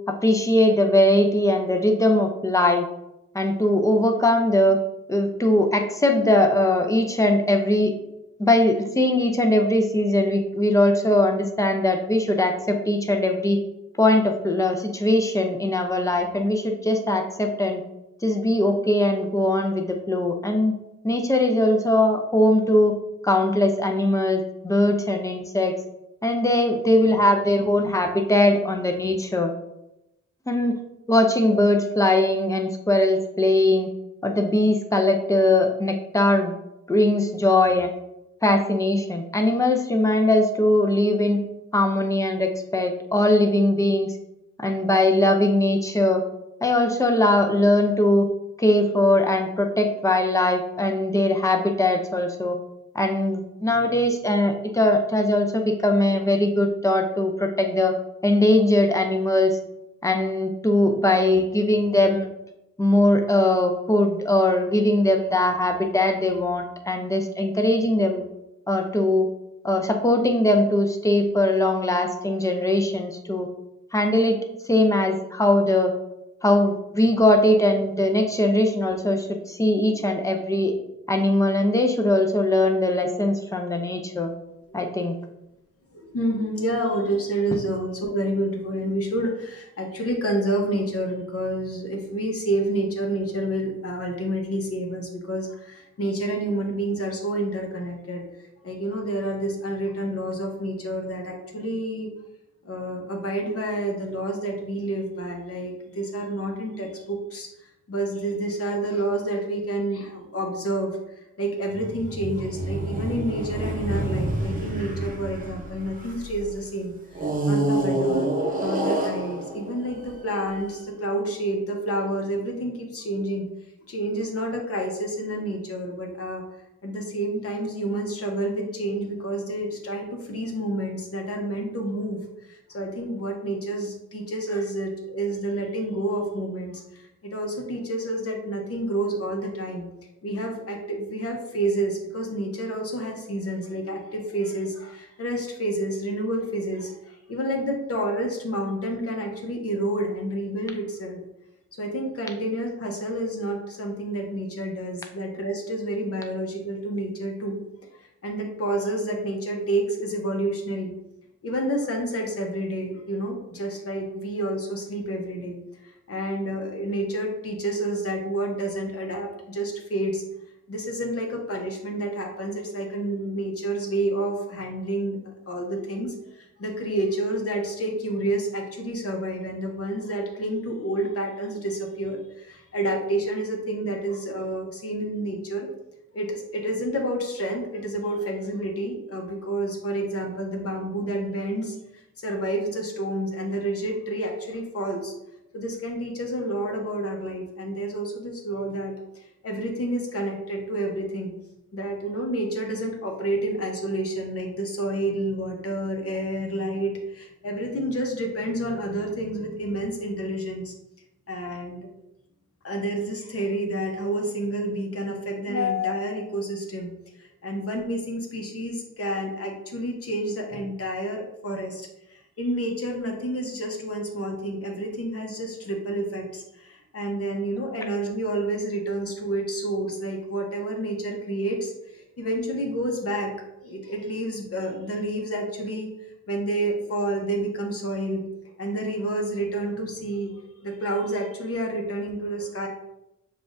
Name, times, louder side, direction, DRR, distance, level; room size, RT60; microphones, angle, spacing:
voice 1, 0.1-2.9 3.3-4.8 5.1-7.9 8.4-13.6 14.0-17.8 18.2-20.7 21.0-22.9 23.2-25.7 26.2-29.5 30.5-30.7 31.1-33.9 34.2-36.5 36.9-37.9 38.4-41.4 41.7-44.1 44.6-46.2 46.6-48.3 48.6-52.6 52.9-57.9 58.2-59.6 60.0-62.3 62.8-68.2 68.7-69.3 69.6-73.5 73.9-74.4 74.6-75.9 76.4-80.7 81.1-84.3 84.7-85.2, left 1 dB, 10° left, 3 dB, 0.5 m, -20 dB
voice 2, 85.9-102.1 102.6-111.0 111.4-118.3 118.6-123.5 123.9-126.4 126.8-139.9 140.2-151.2 151.7-157.6 158.2-160.9 161.4-170.2 170.7-185.7 186.1-195.1 195.5-201.3 201.7-210.7 211.3-211.9 212.6-216.9 217.2-233.3 233.6-235.9 236.3-238.2 238.6-242.7, right 1 dB, 55° left, 1 dB, 1.0 m, -29 dB
sound 1, 111.7-116.4 117.1-120.6, right 1 dB, 30° right, 0.8 m, -27 dB
6.8 x 2.4 x 2.6 m, 0.88 s
wide cardioid pair, 90°, 29 cm